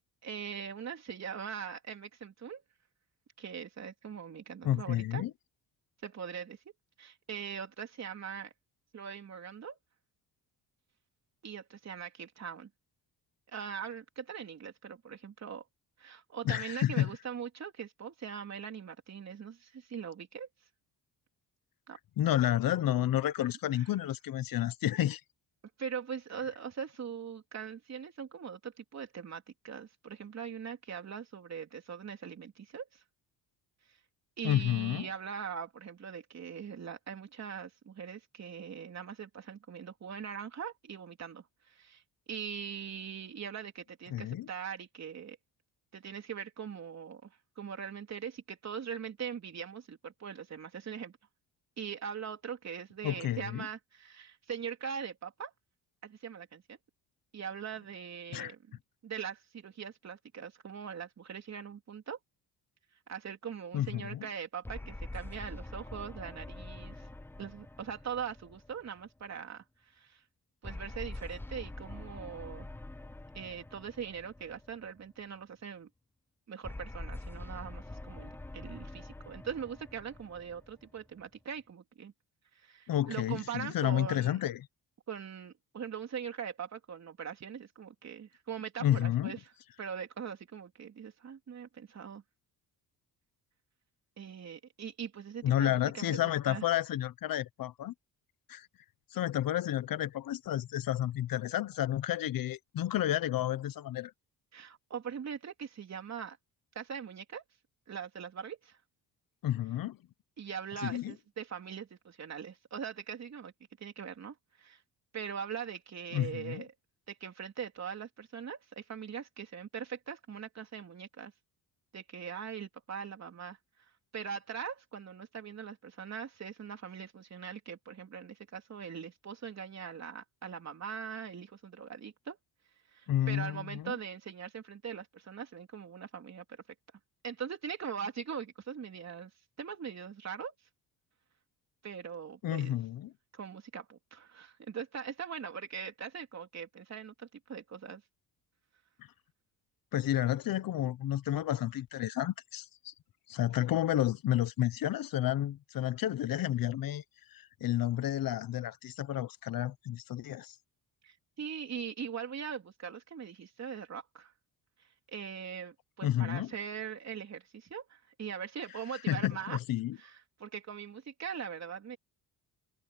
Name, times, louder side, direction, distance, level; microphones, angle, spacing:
voice 1, 0.2-2.6 3.4-5.2 6.0-6.6 7.0-8.5 8.9-9.8 11.4-12.7 13.5-15.6 16.0-20.5 21.9-22.0 23.7-23.8 25.8-33.0 34.4-42.0 42.3-45.4 45.9-47.3 47.6-51.1 51.8-55.5 56.0-56.8 57.3-62.2 63.1-66.9 67.4-69.6 69.9-70.2 70.6-72.7 73.3-75.9 76.5-82.1 82.6-84.4 85.1-89.4 89.8-92.2 94.2-96.7 104.5-106.4 106.8-107.4 107.9-108.8 110.4-113.5 113.8-114.8 115.1-116.7 117.1-121.3 121.9-123.6 124.1-132.4 132.9-136.4 137.2-139.3 139.6-140.5 141.8-142.8 143.3-148.0 161.0-164.3 165.1-169.6 170.0-172.0, right 7 dB, 40° right, 3.7 m, -41 dB
voice 2, 4.6-5.3 16.4-17.1 22.2-25.2 34.4-35.1 44.1-44.5 53.0-53.7 58.3-58.5 63.7-64.3 82.9-84.7 88.8-89.3 95.4-97.9 98.5-98.7 99.1-104.1 109.4-110.0 110.8-111.1 116.1-116.6 133.1-133.9 142.4-143.1 149.9-152.9 153.3-157.0 157.3-160.6 166.0-166.5 169.1-170.0, left 12 dB, 60° left, 0.8 m, -31 dB
sound 1, 64.6-69.2 70.6-75.0 76.6-81.2, left 2 dB, 5° left, 0.5 m, -45 dB
cardioid pair, 160°, 39 cm